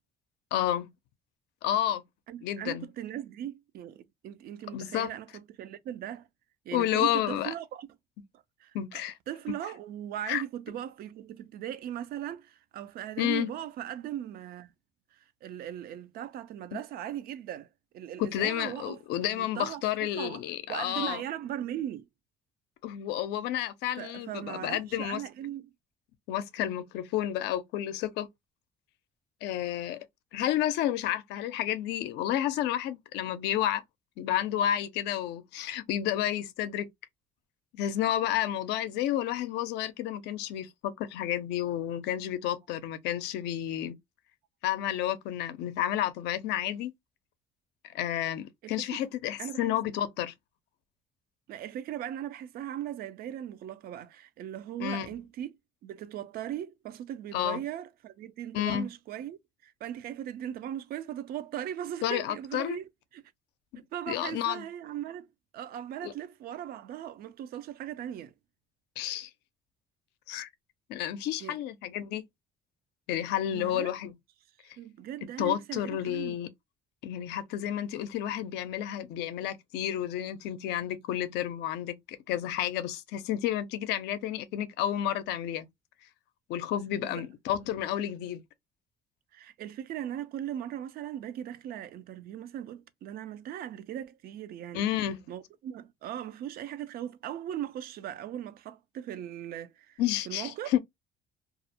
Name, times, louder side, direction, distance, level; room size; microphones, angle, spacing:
voice 1, 0.5-0.9 1.6-2.0 2.4-2.9 4.7-5.1 6.7-7.5 8.7-9.2 9.5-9.6 10.3-10.4 13.2-13.5 16.7-16.8 18.2-21.2 22.8-25.2 26.3-28.3 29.4-30.0 30.3-33.8 34.2-36.9 37.7-43.9 44.6-46.9 47.9-50.3 54.8-55.1 57.3-57.6 58.5-58.9 62.0-62.8 63.7-64.7 66.0-66.1 69.0-69.3 70.3-70.5 70.9-72.2 73.1-74.1 75.4-76.5 77.0-85.7 86.5-88.4 94.7-95.2 100.0-100.8, left 11 dB, 85° left, 0.5 m, -31 dB
voice 2, 2.3-6.3 6.7-7.9 8.6-14.7 15.1-17.7 17.9-20.4 20.7-22.1 24.0-25.7 48.6-49.0 49.4-49.8 51.5-55.5 55.8-63.2 63.8-65.3 65.5-68.3 71.4-71.6 73.5-73.9 74.8-76.4 87.0-87.3 89.3-94.8 95.3-100.0 100.3-100.7, right 11 dB, 65° right, 0.4 m, -39 dB
2.4 x 2.0 x 2.7 m
cardioid pair, 110°, 17 cm